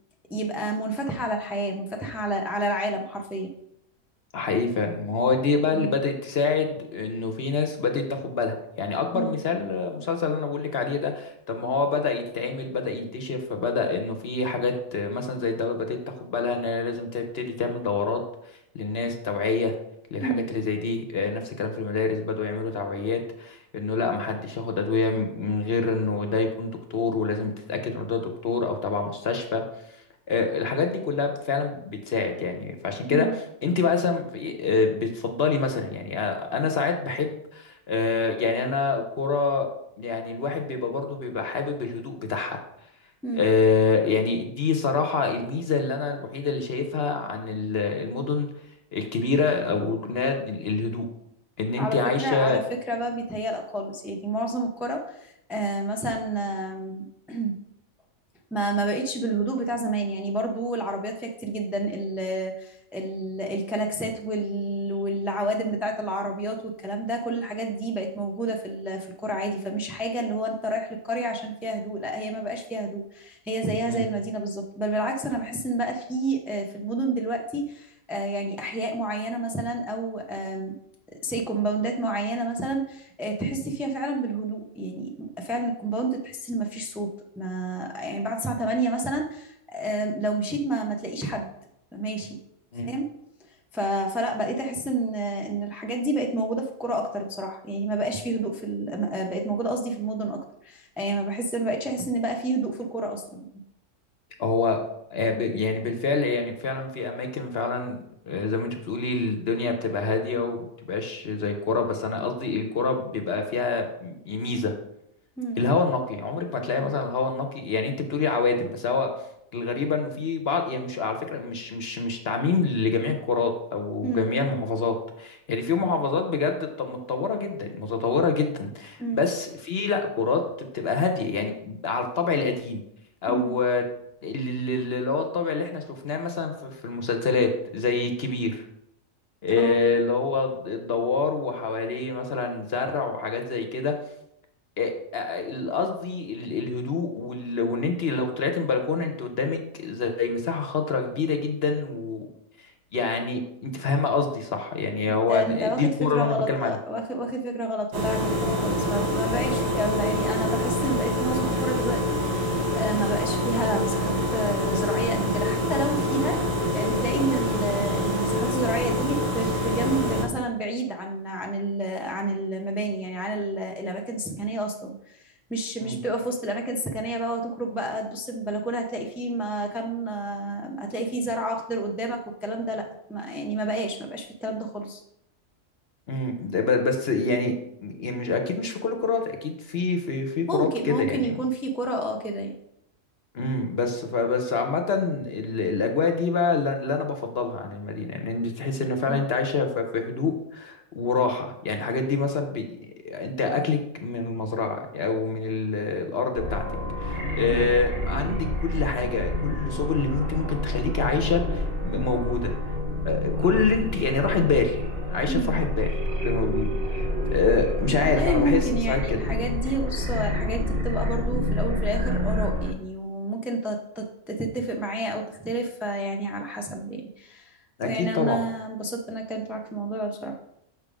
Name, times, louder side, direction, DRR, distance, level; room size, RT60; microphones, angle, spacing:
voice 1, 0.3-3.5 5.7-5.9 9.1-9.4 20.2-20.4 33.0-33.4 43.2-43.5 51.8-57.6 58.5-80.8 81.2-91.5 91.9-92.4 92.8-93.1 93.7-103.4 115.4-115.6 124.0-124.4 129.0-129.2 133.3-133.6 139.6-139.7 155.3-185.0 190.5-192.6 199.1-199.2 207.5-207.6 215.3-215.6 218.0-230.4, right 2 dB, ahead, 1 dB, 0.4 m, -29 dB
voice 2, 4.3-18.2 18.8-19.7 20.1-29.6 30.3-33.3 33.6-39.7 40.0-42.6 43.3-48.5 48.9-51.1 51.6-52.6 73.9-74.0 92.7-92.9 104.4-104.8 105.1-108.0 108.3-114.7 115.6-119.1 119.5-132.8 133.2-133.8 134.2-138.7 139.4-143.9 144.8-152.3 152.9-156.8 175.8-176.0 186.1-187.5 187.8-191.4 193.3-202.8 203.0-206.6 207.0-212.5 213.0-214.8 215.1-215.9 216.2-219.2 227.8-228.4, left 4 dB, 55° left, 5 dB, 0.9 m, -26 dB
sound 1, 157.9-170.3, left 1 dB, 75° right, 1.3 m, -26 dB
sound 2, 206.3-222.7, left 1 dB, 50° right, 0.9 m, -28 dB
6.3 x 3.5 x 4.9 m, 0.79 s
omnidirectional pair, 1.4 m